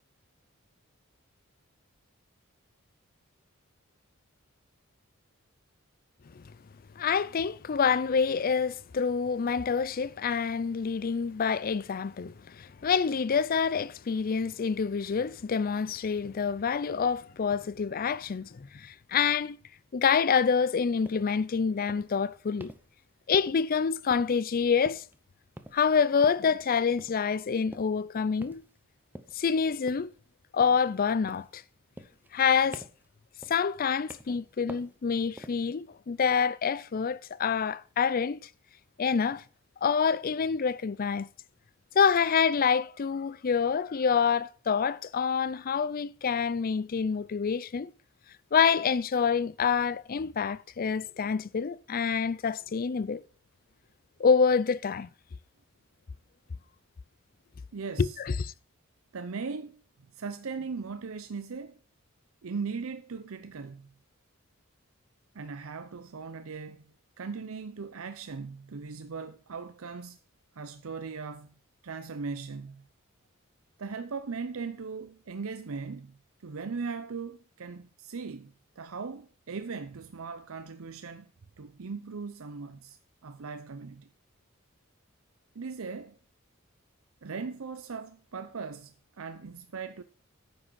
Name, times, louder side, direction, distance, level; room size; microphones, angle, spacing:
voice 1, 7.0-19.6 19.9-22.7 23.3-25.0 25.7-28.6 29.3-30.1 30.5-31.6 32.3-32.8 33.5-38.4 39.0-39.4 39.8-41.3 41.9-47.9 48.5-53.2 54.2-55.1 58.0-58.5, left 6 dB, 45° left, 0.4 m, -27 dB
sound 1, 21.0-21.3 21.9-22.1 22.6-22.9 23.3-23.7 24.1-24.5 24.8-25.2 25.6-25.9 26.2-26.5 27.0-27.2 27.7-28.0 28.4-28.8 29.1-29.4 29.9-30.2 30.6-31.0 31.3-31.6 32.0-32.4 32.7-33.1 33.4-33.7 34.1-34.4 34.7-35.0 35.4-35.7, right 1 dB, 10° right, 0.8 m, -47 dB
voice 2, 57.7-58.2 59.1-59.8 60.1-61.8 62.4-63.9 65.3-66.9 67.2-70.2 70.6-71.5 71.8-72.8 73.8-81.3 81.6-84.1 85.5-86.2 87.2-90.0, right 5 dB, 75° right, 0.6 m, -39 dB
9.4 x 6.3 x 6.1 m
head